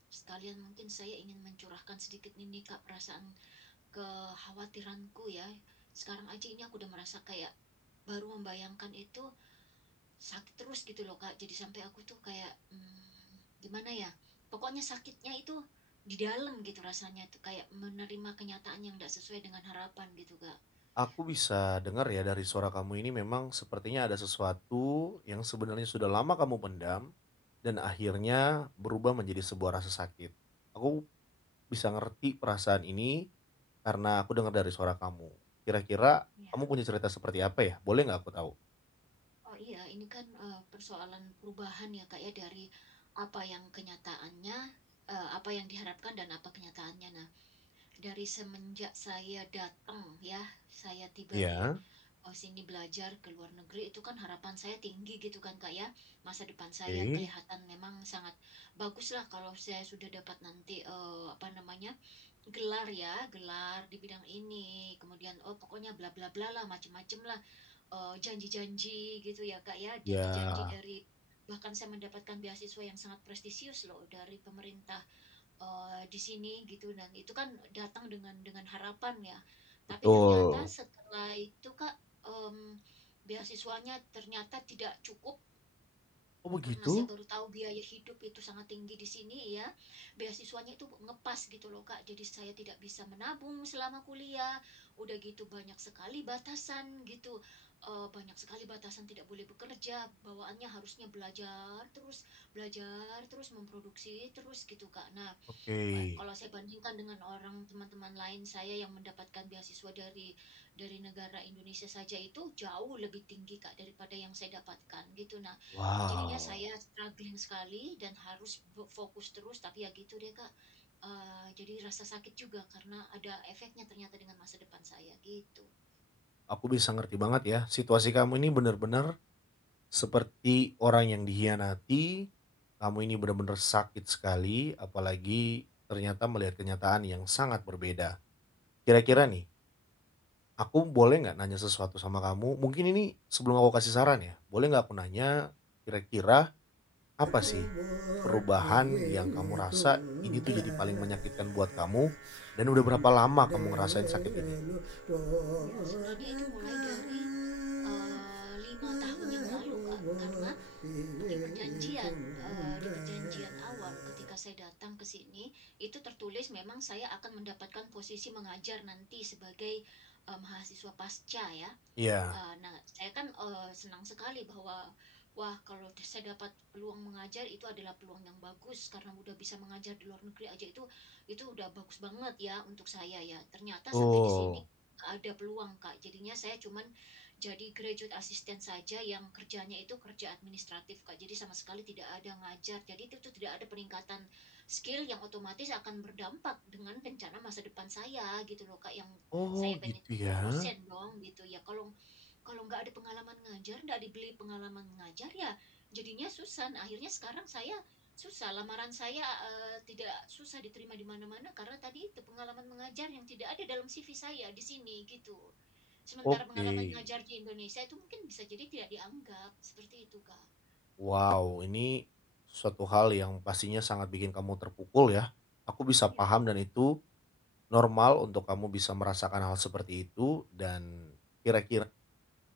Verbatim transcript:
Sekalian mungkin saya ingin mencurahkan sedikit ini Kak, perasaan kekhawatiranku ya. Sekarang aja ini aku udah merasa kayak baru membayangkan itu sakit terus gitu loh Kak. Jadi sampai aku tuh kayak hmm, gimana ya? Pokoknya sakitnya itu di dalam gitu rasanya tuh kayak menerima kenyataan yang tidak sesuai dengan harapan gitu Kak. Aku bisa dengar ya dari suara kamu ini memang sepertinya ada sesuatu yang sebenarnya sudah lama kamu pendam dan akhirnya berubah menjadi sebuah rasa sakit. Aku bisa ngerti perasaan ini karena aku dengar dari suara kamu. Kira-kira Ya. kamu punya cerita seperti apa ya? Boleh nggak aku tahu? Oh iya, ini kan eh, persoalan perubahan ya Kak ya dari apa yang kenyataannya, eh, apa yang diharapkan dan apa kenyataannya. Nah, dari semenjak saya datang ya, saya tiba di Iya, oh, sini belajar ke luar negeri itu kan harapan saya tinggi gitu kan Kak ya. Masa depan saya oke. kelihatan memang sangat bagus lah kalau saya sudah dapat nanti eh, apa namanya gelar ya, gelar di bidang ini. Kemudian oh pokoknya bla bla bla lah macem-macem lah eh, janji-janji gitu ya Kak ya, janji-janji Ya, dari bahkan saya mendapatkan beasiswa yang sangat prestisius loh dari pemerintah eh, di sini gitu dan itu kan datang dengan dengan harapan ya. Tapi ternyata betul. setelah itu Kak, mmm, beasiswanya ternyata tidak cukup Oh karena saya begitu? baru tahu biaya hidup itu sangat tinggi di sini ya. Beasiswanya itu ngepas gitu loh Kak, jadi saya tidak bisa menabung selama kuliah, udah gitu banyak sekali batasan gitu, eee, banyak sekali batasan tidak boleh bekerja, bawaannya harusnya belajar terus belajar terus, memproduksi terus gitu Kak. Nah, Oke. Eee, kalau saya bandingkan dengan orang teman-teman lain saya yang mendapatkan beasiswa dari dari negara Indonesia saja itu jauh lebih tinggi, Kak, daripada yang saya dapatkan gitu. Nah, jadinya Wow. saya struggling sekali dan harus be fokus terus tapi ya gitu deh, Kak, eee, jadi rasa sakit juga karena ada efeknya ternyata dengan masa depan saya gitu. Aku bisa ngerti banget ya, situasi kamu ini benar-benar seperti orang yang dikhianati, kamu ini benar-benar sakit sekali, apalagi ternyata melihat kenyataan yang sangat berbeda. Kira-kira nih, aku boleh nggak nanya sesuatu sama kamu? Mungkin ini sebelum aku kasih saran ya, boleh nggak aku nanya, kira-kira apa sih perubahan yang kamu rasa ini tuh jadi paling menyakitkan buat kamu? Dan udah berapa lama kamu ngerasain sakit ini? Ya, sebenarnya itu mulai dari, eee, lima tahun yang lalu, Kak, karena di perjanjian, eee, di perjanjian awal ketika saya datang ke sini, itu tertulis memang saya akan mendapatkan posisi mengajar nanti sebagai, eee, mahasiswa pasca ya. Iya, Eee, nah, saya kan, eee, senang sekali bahwa, wah kalau t saya dapat peluang mengajar itu adalah peluang yang bagus karena udah bisa mengajar di luar negeri aja itu itu udah bagus banget ya untuk saya ya. Ternyata sampai di sini betul. nggak ada peluang, Kak. Jadinya saya cuman jadi graduate assistant saja yang kerjanya itu kerja administratif, Kak. Jadi sama sekali tidak ada ngajar. Jadi itu tuh tidak ada peningkatan skill yang otomatis akan berdampak dengan rencana masa depan saya gitu loh, Kak, yang Oh saya pengen gitu jadi ya? dosen dong gitu ya. Kalau kalau nggak ada pengalaman ngajar, nggak dibeli pengalaman mengajar ya jadinya susah. Nah, akhirnya sekarang saya susah, lamaran saya, eee, tidak susah diterima di mana-mana karena tadi itu pengalaman mengajar yang tidak ada dalam C V saya di sini gitu. Sementara Oke. pengalaman ngajar di Indonesia itu mungkin bisa jadi tidak dianggap, seperti itu, Kak. Wow, ini suatu hal yang pastinya sangat bikin kamu terpukul ya. Aku bisa Iya, paham dan itu normal untuk kamu bisa merasakan hal seperti itu dan kira-kira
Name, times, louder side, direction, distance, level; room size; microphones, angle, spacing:
voice 1, 0.1-7.5 8.1-9.8 10.2-14.3 14.6-15.7 16.0-20.6 21.0-21.2 36.4-36.6 39.4-44.8 45.1-71.0 71.5-81.9 82.2-85.3 86.6-125.7 139.1-139.3 155.6-157.3 157.8-160.8 161.2-171.8 172.3-176.5 176.7-184.6 185.0-200.0 200.3-220.5 226.0-226.5, right 2 dB, 30° right, 0.9 m, -47 dB
voice 2, 21.0-27.1 27.6-30.3 30.7-31.0 31.7-33.3 33.8-35.3 35.7-36.2 36.5-38.5 51.3-51.8 56.9-57.3 70.1-70.7 80.0-80.6 86.4-87.1 105.7-106.2 115.7-116.4 126.6-129.1 129.9-132.3 132.8-135.6 135.9-138.2 138.9-139.4 140.7-145.5 145.9-146.5 147.2-147.7 148.2-152.1 152.6-154.5 172.0-172.3 183.9-184.6 199.3-199.8 200.1-200.7 216.2-216.9 221.0-222.0 222.5-225.3 225.8-227.0 227.7-231.1 231.4-231.8, left 3 dB, 20° left, 0.3 m, -30 dB
sound 1, 147.2-164.3, right 2 dB, 55° right, 0.6 m, -38 dB
5.1 x 2.3 x 2.8 m
head